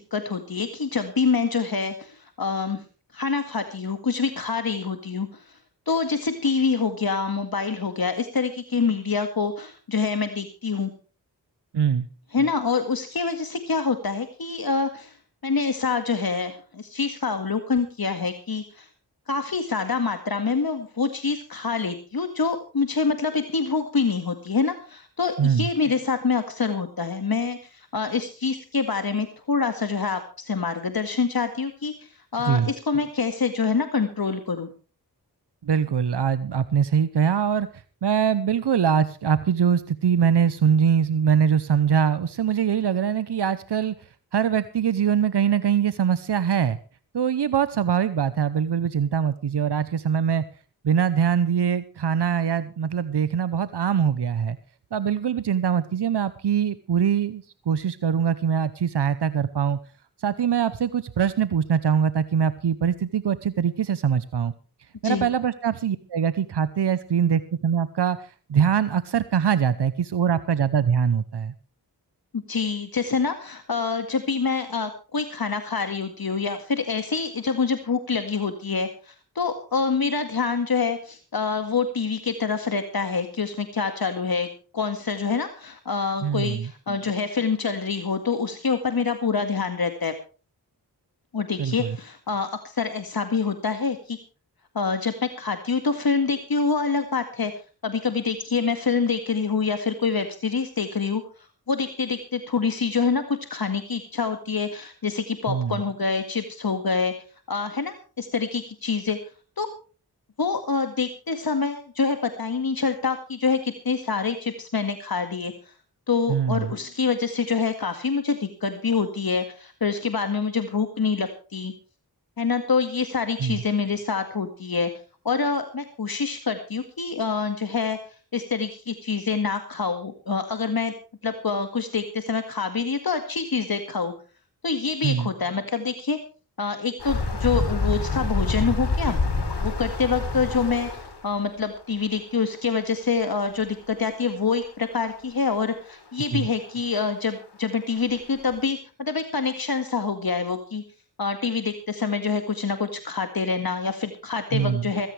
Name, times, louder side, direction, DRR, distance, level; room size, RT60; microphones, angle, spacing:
voice 1, 0.1-2.8 3.1-5.6 5.9-10.9 12.3-15.2 15.4-18.9 19.3-34.7 65.0-65.3 72.3-84.5 84.7-90.1 91.3-94.2 94.8-97.5 97.8-101.2 101.7-107.1 107.5-109.2 109.6-109.7 110.4-115.7 116.1-121.7 122.4-124.9 125.3-128.0 128.3-130.9 131.2-134.1 134.6-136.2 136.6-139.2 139.6-150.8 151.2-155.1, left 5 dB, 60° left, 7 dB, 1.9 m, -26 dB
voice 2, 11.7-12.1 25.4-25.7 32.4-32.7 35.6-37.7 38.0-43.9 44.3-46.8 47.1-50.4 50.8-54.6 54.9-59.8 60.2-64.5 65.0-68.2 68.5-71.5 86.2-86.7 91.6-92.0 105.5-105.8 116.3-116.7 123.4-123.6 135.0-135.3 146.3-146.5 154.5-154.8, right 8 dB, 85° right, 14 dB, 0.9 m, -23 dB
sound 1, 137.0-141.4 143.3-143.4 143.6-143.7 144.6-144.7 147.1-147.2 147.8-147.9 148.4-148.5, left 3 dB, 85° left, 3.7 m, -27 dB
18.5 x 16.5 x 3.3 m, 0.36 s
cardioid pair, 50°, 40 cm